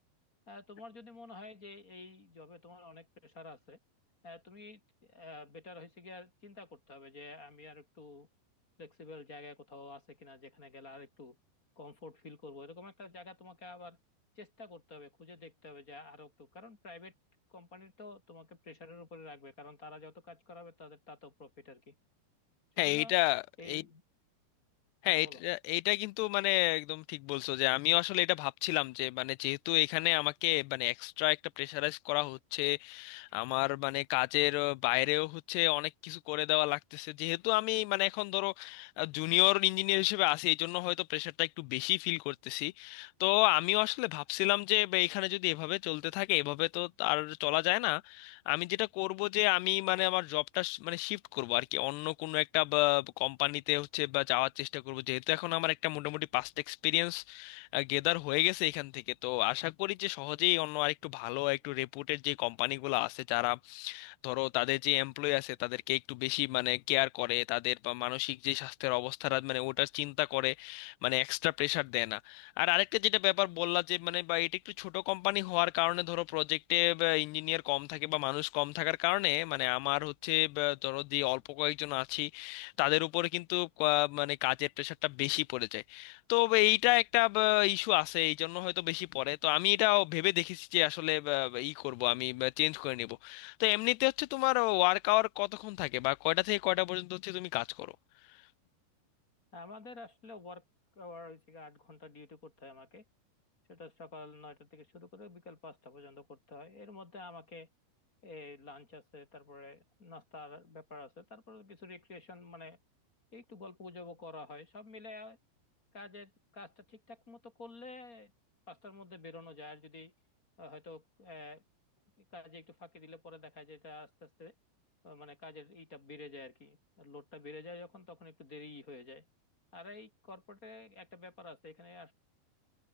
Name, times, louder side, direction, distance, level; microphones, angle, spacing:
voice 1, 0.5-3.8 4.2-8.3 8.8-11.4 11.8-14.0 14.4-17.1 17.5-21.9 22.7-23.1 23.6-24.0 25.0-25.4 33.3-33.4 99.5-100.6 101.0-103.0 103.7-107.7 108.2-112.8 113.3-115.4 115.9-118.3 118.7-120.1 120.6-121.6 122.2-124.5 125.0-129.2 129.7-132.1, left 3 dB, 30° left, 1.8 m, -50 dB
voice 2, 22.8-23.8 25.0-97.9, left 25 dB, 85° left, 2.5 m, -30 dB
omnidirectional pair, 5.2 m